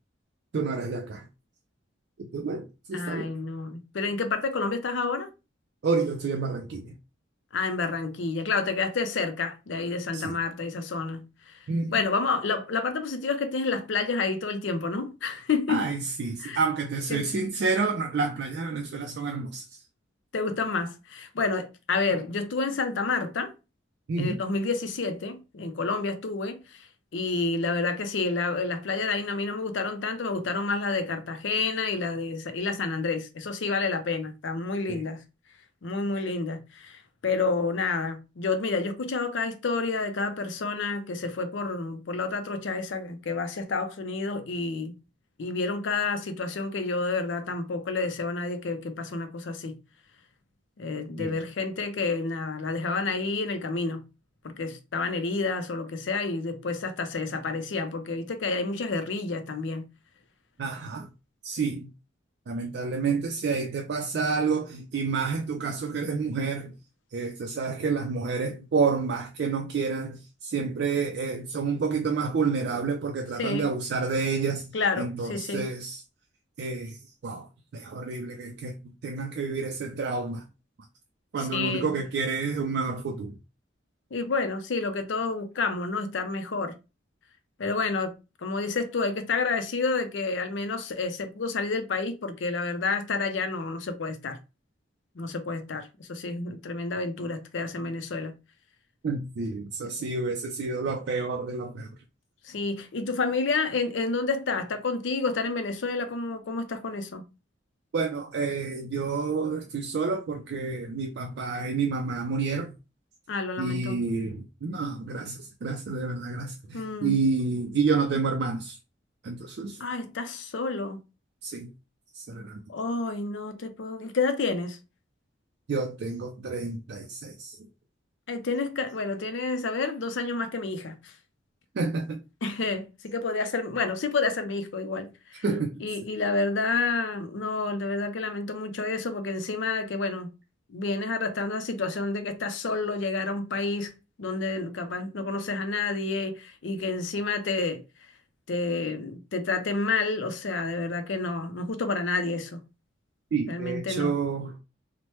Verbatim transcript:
Tú no eres de acá. Y pues, bueno, sí está Ay, bien. no. ¿Pero en qué parte de Colombia estás ahora? Ahorita estoy en Barranquilla. Ah, en Barranquilla. Claro, te quedaste cerca de ahí de Santa Sí. Marta, de esa zona. Mm. Bueno, vamos, la, la parte positiva es que tienes las playas ahí todo el tiempo, ¿no? Ay, sí, sí. Aunque te soy Que sincero, no, las playas de Venezuela son hermosas. te gustan más. Bueno, a ver, yo estuve en Santa Marta en el Ujú. dos mil diecisiete, en Colombia estuve, y la verdad que sí, la- las playas de ahí a mí no me gustaron tanto, me gustaron más las de Cartagena y las de Sa- y la San Andrés. Eso sí vale la pena, están muy Sí. lindas, muy, muy lindas. Pero nada, yo, mira, yo he escuchado cada historia de cada persona que se fue por, por la otra trocha esa que va hacia Estados Unidos y, y vieron cada situación que yo de verdad tampoco le deseo a nadie que, que pase una cosa así. Eh, de ver Sí. gente que nada, la dejaban ahí en el camino porque estaban heridas o lo que sea y después hasta se desaparecían porque viste que hay muchas guerrillas también. Ajá, sí. Lamentablemente, si ahí te pasa algo, y más en tu caso que eres mujer, eh, tú sabes que las mujeres, por más que no quieran, siempre eh, son un poquito más vulnerables porque tratan de Sí, abusar de ellas. claro, sí, sí. Entonces, eh, wow, es horrible que, que tengan que vivir ese trauma cuando lo único Sí. que quieren es un mejor futuro. Y bueno, sí, lo que todos buscamos, ¿no? Estar mejor. Pero bueno, como dices tú, hay que estar agradecido de que al menos eh, se pudo salir del país porque la verdad estar allá no, no se puede estar, no se puede estar. Eso sí, es una tremenda aventura quedarse en Venezuela. Sí, eso sí hubiese sido lo peor de lo peor. Sí, ¿y tu familia en, en dónde está? ¿Está contigo? ¿Están en Venezuela? ¿Cómo, cómo estás con eso? Bueno, eh, yo estoy solo porque mi papá y mi mamá murieron. Ah, lo lamento. Y no, gracias, gracias, de verdad, gracias. Mm. Y, y yo no tengo hermanos. Entonces, Ah, estás solo. sí, esa era la- Ay, no te puedo. ¿Y qué edad tienes? yo tengo treinta y seis. Eh, tienes, ca- bueno, tienes, a ver, dos años más que mi hija. Sí que podría ser, bueno, sí podría ser mi hijo igual. Y, y la verdad, no, de verdad que lamento mucho eso, porque encima de que, bueno, vienes arrastrando la situación de que estás solo, llegar a un país donde capaz no conoces a nadie y que encima te, te, te traten mal, o sea, de verdad que no, no es justo para nadie eso, Y de realmente no. hecho,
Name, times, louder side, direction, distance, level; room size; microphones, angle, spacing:
voice 1, 0.5-1.3 2.2-3.3 5.8-6.9 10.1-10.4 11.7-12.0 15.7-19.8 24.1-24.4 34.9-35.0 51.2-51.3 60.6-61.1 61.4-61.9 62.5-66.7 67.1-74.7 75.0-76.0 76.6-80.4 81.3-83.4 99.0-101.9 107.9-112.7 113.6-118.8 119.2-119.8 121.4-121.7 122.1-122.6 125.7-127.6 131.7-132.2 135.4-135.7 153.3-154.6, right 4 dB, 60° right, 0.3 m, -29 dB
voice 2, 2.9-5.3 7.5-11.6 11.9-15.9 16.4-16.6 17.1-17.5 20.3-23.5 24.2-26.9 27.1-35.2 35.8-44.9 45.4-49.8 50.8-54.0 54.4-59.8 73.4-73.7 74.7-75.7 81.4-81.9 84.1-86.7 87.6-88.1 88.4-94.4 95.2-98.3 102.4-107.2 113.3-114.0 116.7-117.1 119.8-121.0 122.7-124.8 128.3-131.1 132.4-135.4 135.8-140.3 140.7-143.9 144.2-147.8 148.5-152.6 153.5-154.1, left 3 dB, 70° left, 0.5 m, -29 dB
3.0 x 2.1 x 3.0 m
head